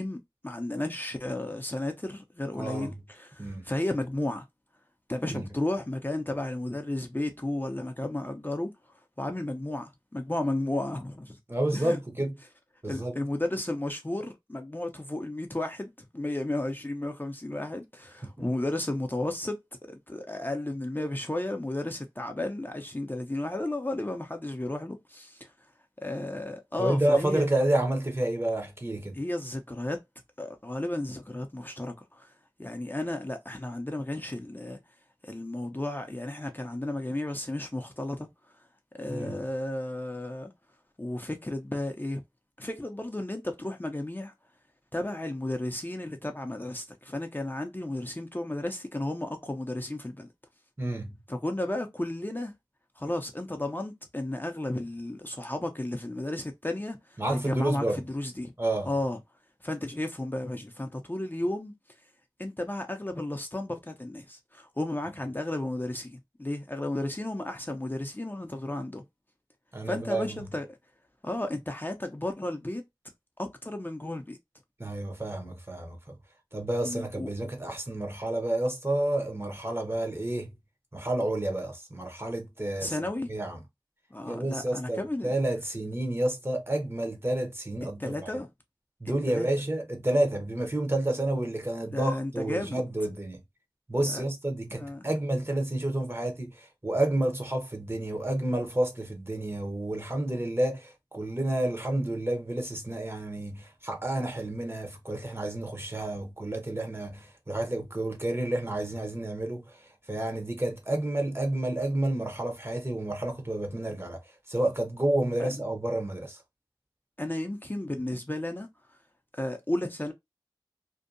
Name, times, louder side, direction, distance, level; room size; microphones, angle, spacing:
voice 1, 0.0-4.4 5.1-8.7 9.2-11.4 11.7-12.3 12.9-25.5 26.0-27.4 29.1-30.0 30.4-32.3 32.6-34.8 35.2-38.3 38.9-40.5 41.0-42.2 42.6-44.3 44.9-50.3 51.3-52.5 53.0-58.5 58.9-59.2 59.6-61.7 62.4-69.0 69.9-70.7 71.2-72.8 73.4-74.4 76.8-77.3 82.8-83.3 84.1-85.3 88.0-88.5 89.3-89.5 91.9-93.1 94.0-94.2 94.7-95.1 115.4-115.5 117.2-118.7 119.3-120.1, left 1 dB, 25° left, 0.5 m, -33 dB
voice 2, 2.5-2.9 3.4-3.6 5.3-5.5 11.5-12.3 12.8-13.2 18.2-18.5 26.8-29.2 39.1-39.4 50.8-51.2 57.2-58.0 58.6-58.9 69.7-70.5 74.8-76.2 76.5-80.5 80.9-83.0 83.3-83.6 84.3-88.4 89.0-93.4 93.9-109.8 110.1-114.2 114.5-116.4, right 1 dB, 30° right, 0.7 m, -30 dB
2.6 x 2.2 x 2.5 m
wide cardioid pair, 45°, 8 cm